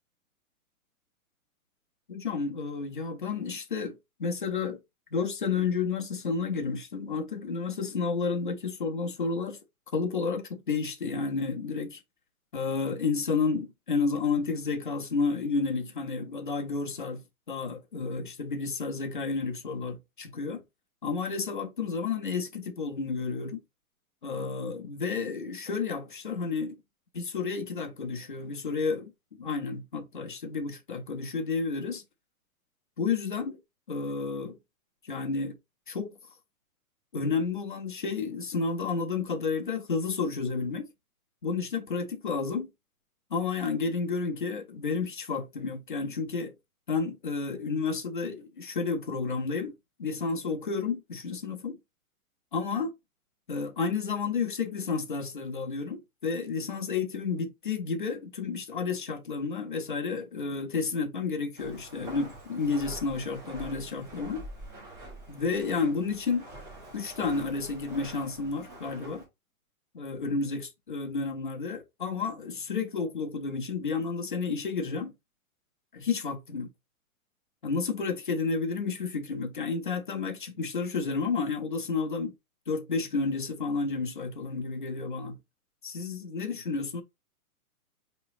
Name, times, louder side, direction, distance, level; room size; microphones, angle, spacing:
voice 1, 2.1-4.8 5.1-9.6 9.9-12.0 12.5-20.6 21.0-23.6 24.2-26.8 27.1-29.1 29.4-32.0 33.0-33.6 33.9-34.6 35.0-35.5 35.9-36.2 37.1-40.9 41.4-42.7 43.3-46.5 46.9-49.7 50.0-51.8 52.5-52.9 53.5-64.4 65.3-66.5 66.9-69.2 69.9-75.1 75.9-76.7 77.6-82.3 82.7-85.4 85.8-87.0, left 4 dB, 35° left, 0.5 m, -31 dB
Walk footsteps, 61.6-69.3, right 1 dB, 25° right, 2.7 m, -45 dB
4.6 x 2.9 x 3.1 m
hypercardioid pair, 175°, 45 cm